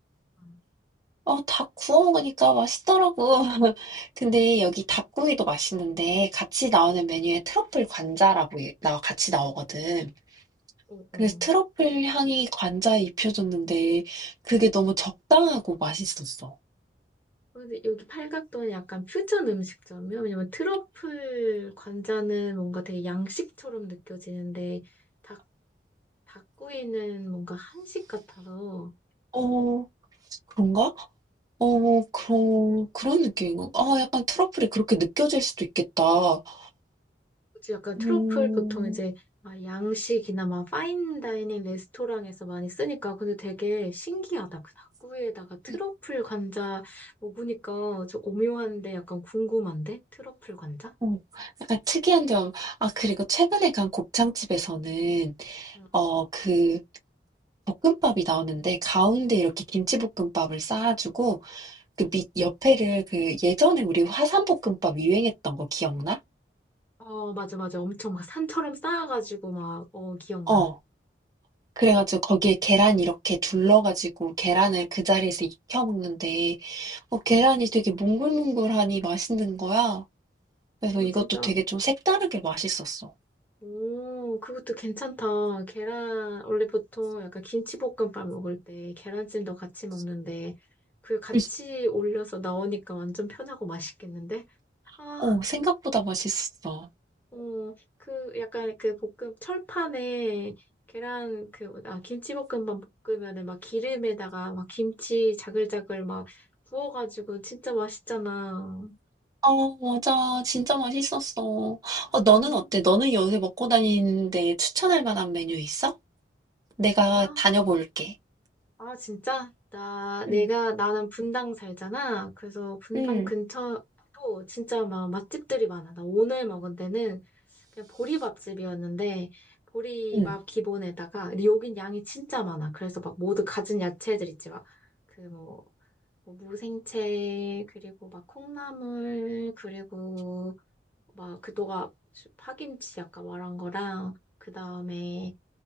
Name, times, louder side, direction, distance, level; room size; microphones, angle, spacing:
voice 1, 1.3-10.1 11.2-16.5 29.3-29.8 30.6-31.1 31.6-36.7 38.0-39.0 45.7-45.8 51.0-56.8 57.8-66.2 70.5-70.7 71.8-80.0 80.8-83.1 91.3-91.5 95.2-96.9 109.4-115.9 116.8-118.1 120.2-120.4 122.9-123.3 130.1-130.3, right 3 dB, 20° right, 0.8 m, -24 dB
voice 2, 10.9-11.5 17.5-24.8 25.2-25.4 26.3-28.9 37.6-39.1 39.4-50.9 55.7-55.9 67.0-70.6 81.0-81.5 83.6-90.5 91.0-94.4 95.0-95.4 97.3-97.7 98.1-100.5 100.9-106.4 106.7-108.9 112.3-112.6 117.2-117.4 118.8-123.8 124.1-127.2 127.8-134.7 135.2-135.6 136.3-140.5 141.1-141.9 142.1-144.1 144.5-145.4, equal, 10° left, 1.0 m, -32 dB
2.8 x 2.5 x 2.3 m
head